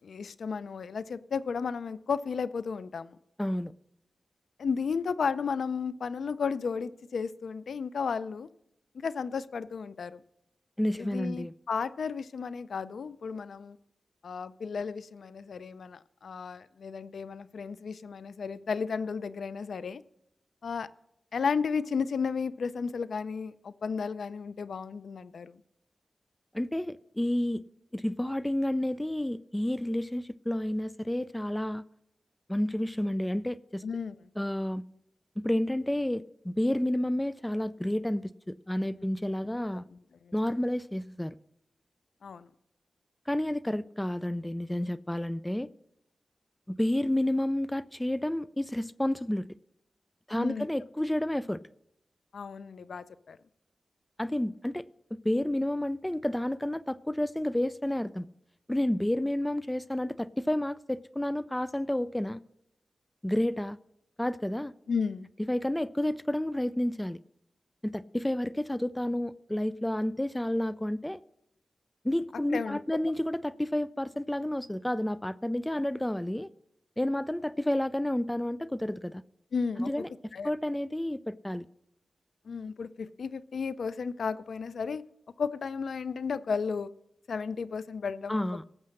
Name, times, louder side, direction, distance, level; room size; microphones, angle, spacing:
voice 1, 0.0-3.2 4.6-8.5 8.9-10.2 11.0-13.8 14.2-20.0 20.6-20.9 21.3-25.5 33.8-34.1 38.9-39.1 40.2-40.3 42.2-42.5 50.3-50.7 52.3-53.4 64.9-65.3 72.5-72.8 79.5-79.9 80.3-80.5 82.5-85.0 85.4-86.9 87.3-88.6, left 5 dB, 90° left, 0.5 m, -33 dB
voice 2, 3.4-3.7 10.8-11.5 26.5-27.7 27.9-31.8 32.5-33.8 34.4-34.8 35.4-39.9 40.3-41.3 43.3-45.7 46.7-49.5 50.3-51.6 54.2-54.8 55.1-58.2 58.7-62.4 63.2-63.8 64.2-64.7 65.5-67.2 67.8-71.2 72.0-76.5 77.0-79.2 79.8-80.1 80.4-81.7 88.3-88.6, left 1 dB, 10° left, 0.4 m, -30 dB
17.0 x 7.4 x 6.4 m
wide cardioid pair, 70°, 0 cm